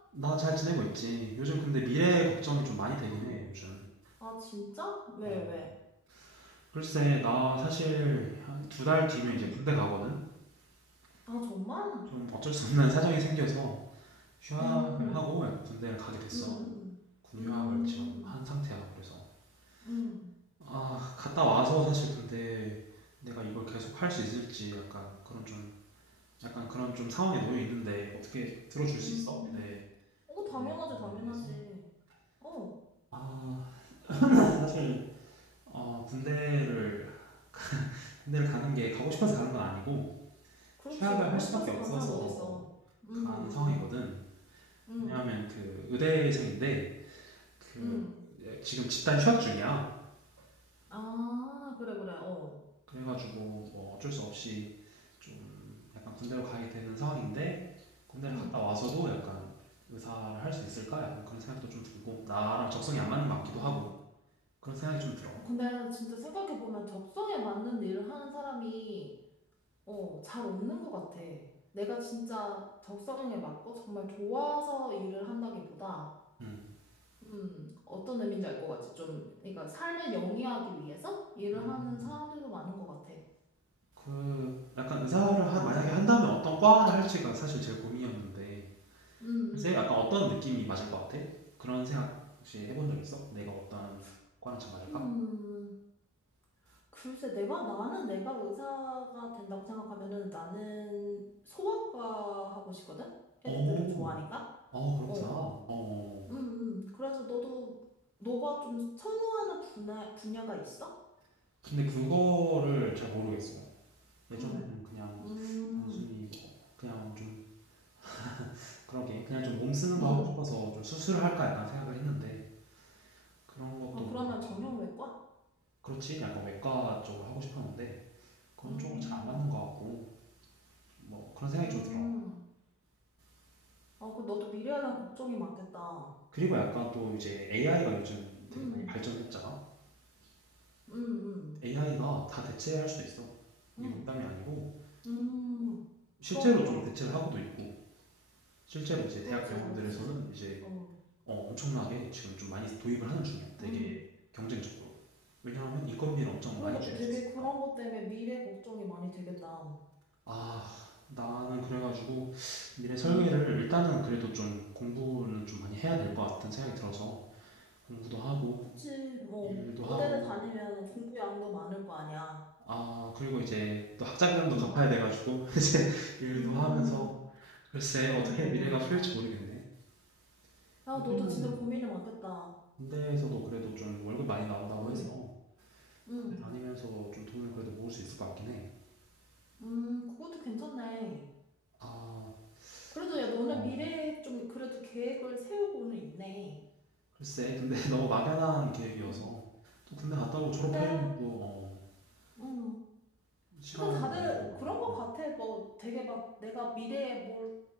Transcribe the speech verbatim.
나 잘 지내고 있지. 요즘 근데 미래 걱정이 좀 많이 되긴 해, 요즘. 아 진짜? 왜 왜? 글쎄, 나 사실 한 두 달 뒤면 이제 군대 가거든? 아 정말? 좀 어쩔 수 없는 사정이 생겨서 휴학을 음. 하고 군대를 가게 됐어. 음. 군 휴학을 지금 한 상태야, 그래서. 음. 아, 갔다 와서 사실 근데 내가 이걸 계속 할 수 있을지 약간 그런 좀, 약간 그런 좀 상황에 놓여 있는데 어떻게 들어줄 수 있어? 음. 네. 어 당연하지 당연하지. 어. 아, 사실 어, 군대를 군대를 가는 게 가고 싶어서 가는 건 아니고 그렇지. 휴학을 할 수밖에 가고 싶어서 가는 사람 없어서 어딨어. 가는 음. 상황이거든. 음. 왜냐하면 그 의대생인데 그 음. 지금 집단 휴학 중이야. 아 그래 그래 어. 그래가지고 뭐 어쩔 수 없이 좀 약간 군대로 가게 되는 상황인데 군대를 갔다 음. 와서도 약간 의사를 할 수 있을까? 약간 그런 생각도 좀 들고 나랑 적성이 안 맞는 것 같기도 하고 그런 생각이 좀 들어. 근데 진짜 생각해보면 적성에 맞는 일을 하는 사람이 어, 잘 없는 것 같아. 내가 진짜 적성에 맞고 정말 좋아서 일을 한다기보다 음, 음, 어떤 의미인지 알 것 같지? 좀, 그러니까 삶을 영위하기 위해서 일을 하는 음. 사람들도 많은 것 같아. 그 약간 의사를 하- 만약에 한다면 어떤 과를 할지가 사실 제일 고민이었는데 음, 글쎄 음. 약간 어떤 느낌이 맞을 것 같아? 그런 생각 혹시 해본 적 있어? 내가 어떤 과랑 잘 맞을까? 음, 글쎄, 내가, 나는 내가 의사가 된다고 생각하면은 나는 소아과 하고 싶거든? 애들을 오, 좋아하니까? 어 그렇구나. 어, 어, 음, 음. 그래서 너도, 너가 좀 선호하는 분야, 분야가 있어? 근데 그거를 잘 모르겠어. 음, 예전에는 그냥 음, 단순히 뭐 그냥 좀 그러게 그냥 좀 몸 쓰는 거 하고 음. 싶어서 좀 수술을 할까 약간 생각을 했는데 그런 아, 것도 그러면 그렇고 정형외과? 그렇지 약간 외과 쪽으로 하고 싶었는데 그런 쪽은 잘 안 맞는 것 음, 같고 뭐 그런 생각이 좀 들어. 음. 아, 그 너도 미래에 대한 걱정이 많겠다. 그리고 약간 또 이제 에이아이가 요즘 되게 많이 음, 발전했잖아. 음, 음, 에이아이가 다 대체할 수도 있어. 이게 음, 농담이 아니고 음. 실제로 좀 그러니까. 대체를 하고도 있고 실제로 이제 대학 그렇지, 그렇지. 병원들에서는 이제 어, 어, 엄청나게 지금 좀 많이 도입을 하는 중이야. 음. 되게 경쟁적으로. 왜냐하면 인건비를 엄청 많이 그러니까 줄일 수 되게 있으니까. 그런 것 때문에 미래 걱정이 많이 되겠다. 아, 나는 그래가지고 미래 음, 설계를 일단은 그래도 좀 공부는 좀 많이 해야 될 것 같은 생각이 들어서 공부도 하고 그치, 뭐, 일도 의대를 하고 다니면 공부량도 많을 거 아니야. 아, 그리고 이제 또 학자금도 갚아야 돼가지고 이제 일도 하면서 음, 글쎄 어떻게 미래가 음. 풀릴지 모르겠네. 야, 너도 진짜 군대는 고민이 많겠다. 군대에서도 그래도 좀 월급 많이 나온다고 음, 해서 군대 음, 다니면서 좀 돈을 그래도 모을 수 있을 것 같긴 해. 음, 그것도 괜찮네. 아, 그래도 야, 너는 어, 미래에 좀 그래도 계획을 세우고는 있네. 글쎄, 근데 너무 막연한 계획이어서 음. 또 군대 갔다 오고 졸업하려면 근데, 또 어, 음. 근데 시간이 많이 다들 걸릴 것 그런 거 같고. 같아. 뭐 되게 막 내가 미래에 뭘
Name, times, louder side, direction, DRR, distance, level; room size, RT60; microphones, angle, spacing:
voice 1, 0.1-3.9 5.3-5.4 6.1-10.3 12.1-16.6 17.2-19.3 19.7-19.9 20.6-25.7 26.4-29.8 30.6-30.7 31.4-31.6 33.1-40.1 40.5-42.6 43.2-44.2 44.5-44.7 45.0-48.0 48.4-49.9 52.9-57.6 58.1-59.5 59.9-63.9 64.6-65.4 76.4-76.7 81.5-82.0 84.0-88.6 88.9-89.2 89.5-91.3 91.6-94.1 94.4-95.0 103.5-104.2 104.7-106.3 111.6-113.7 114.3-116.5 116.8-117.4 118.0-122.4 122.8-123.2 123.5-124.1 125.8-127.9 128.2-128.3 128.6-130.1 131.0-132.1 136.3-139.7 141.6-143.3 143.8-144.8 146.2-147.7 148.7-150.6 151.3-153.9 154.3-154.9 155.4-156.8 160.3-168.7 169.4-170.3 172.6-177.1 177.4-179.6 180.9-181.5 182.8-185.3 185.7-185.8 186.4-188.7 191.8-193.0 193.5-193.7 197.2-201.8 203.5-204.3, right 2 dB, 70° right, -3 dB, 0.9 m, -33 dB
voice 2, 3.1-3.4 4.2-5.7 9.3-9.6 11.3-12.1 14.6-15.3 16.3-17.0 17.3-18.3 19.8-20.3 29.0-29.7 30.3-31.9 32.4-32.7 40.8-42.6 43.0-43.9 44.9-45.2 47.8-48.2 50.9-52.6 58.3-58.5 63.4-63.9 65.4-69.1 69.9-71.4 71.7-76.1 77.2-83.2 85.6-85.9 89.2-89.8 94.0-94.1 94.9-95.8 96.9-103.1 103.4-104.5 105.1-105.4 106.3-107.7 108.2-110.9 114.4-114.7 115.2-116.0 120.0-120.3 123.9-125.1 128.6-129.4 131.6-132.4 134.0-136.1 138.5-138.9 140.9-141.6 143.8-144.1 145.0-145.8 146.3-146.8 149.3-150.2 150.6-151.0 153.6-154.0 156.6-159.8 163.0-163.5 168.8-172.4 174.5-174.7 176.3-177.1 178.1-179.1 180.9-182.6 184.8-185.1 186.1-186.5 189.6-191.2 192.9-196.6 199.1-199.3 200.7-201.1 202.4-202.8 203.7-207.5, left 2 dB, 10° left, -3 dB, 1.4 m, -38 dB
7.2 x 5.6 x 3.6 m, 0.87 s
head